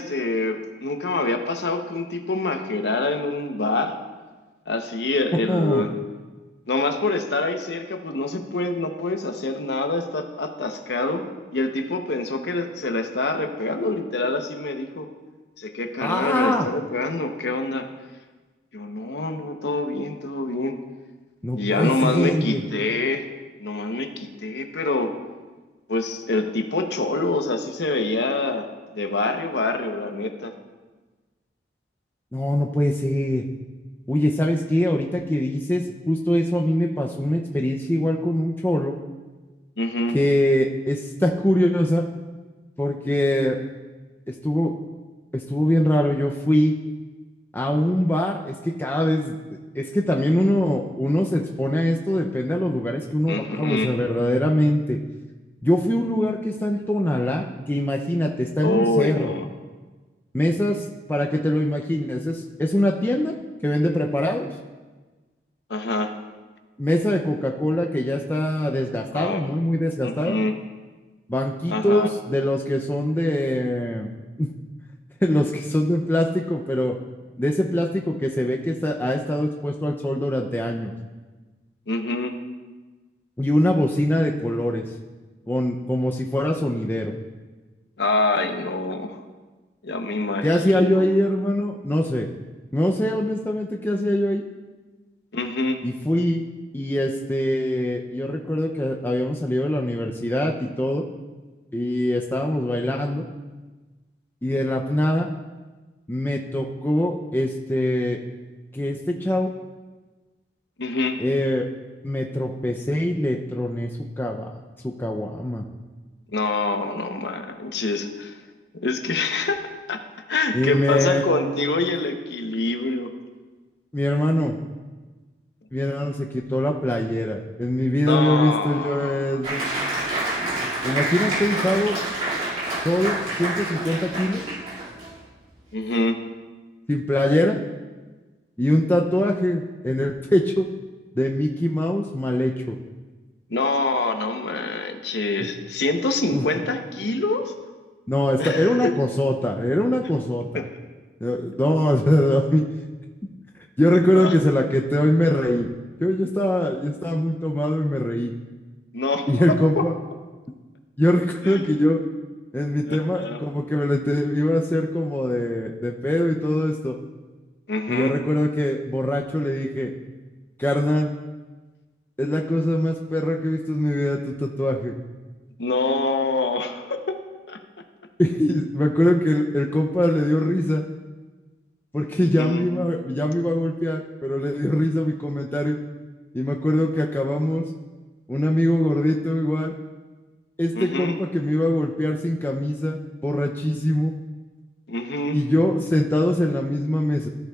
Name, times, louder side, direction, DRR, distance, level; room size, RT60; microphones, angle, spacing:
voice 1, 0.0-4.0 4.7-6.0 6.7-11.3 11.5-15.1 15.6-17.9 18.7-20.8 21.5-23.3 23.6-25.1 25.9-28.7 28.9-30.5 39.8-40.2 53.3-53.9 58.6-59.5 65.7-66.1 69.1-69.4 70.0-70.5 71.7-72.1 81.9-82.3 88.0-89.2 89.8-91.0 95.3-95.8 110.8-111.2 116.3-118.4 118.8-119.6 119.9-120.0 120.3-123.1 128.0-129.4 130.8-131.1 131.5-131.8 135.7-136.2 143.5-147.5 148.4-148.9 150.5-150.6 154.1-154.3 158.9-159.8 161.4-161.7 162.9-163.4 167.7-168.1 175.6-177.2 177.5-177.6 182.2-182.6 190.7-191.2 194.9-195.4, left 2 dB, 75° left, 6 dB, 0.8 m, -25 dB
voice 2, 5.5-5.8 16.0-16.7 21.4-22.6 32.3-33.4 34.1-38.9 40.1-42.0 42.8-43.6 44.4-44.7 45.3-46.7 47.5-49.4 49.7-55.0 55.6-59.3 60.3-63.3 63.6-64.5 66.8-70.4 71.3-74.1 74.4-74.5 75.2-77.0 77.4-80.9 83.4-84.8 85.5-87.1 90.4-92.3 92.7-94.4 95.8-96.4 96.7-101.0 101.7-103.2 104.4-105.3 106.1-108.2 108.7-109.5 111.2-111.7 112.0-113.9 114.2-114.5 114.8-115.6 120.5-121.2 123.9-124.6 125.7-129.6 130.8-132.0 132.8-134.4 136.9-137.6 138.6-140.7 141.2-142.8 146.3-146.4 148.1-150.6 151.2-152.6 153.8-155.7 156.0-158.3 159.3-159.9 161.0-162.0 162.5-167.0 167.9-169.9 170.6-171.1 172.2-174.9 178.2-180.8 181.9-185.8 186.3-187.7 188.3-189.7 190.6-194.1 195.3-197.3, left 1 dB, 10° left, 1 dB, 0.4 m, -23 dB
Applause, 129.4-135.2, right 1 dB, 40° right, 2.3 m, -28 dB
14.0 x 7.8 x 2.3 m, 1.3 s
head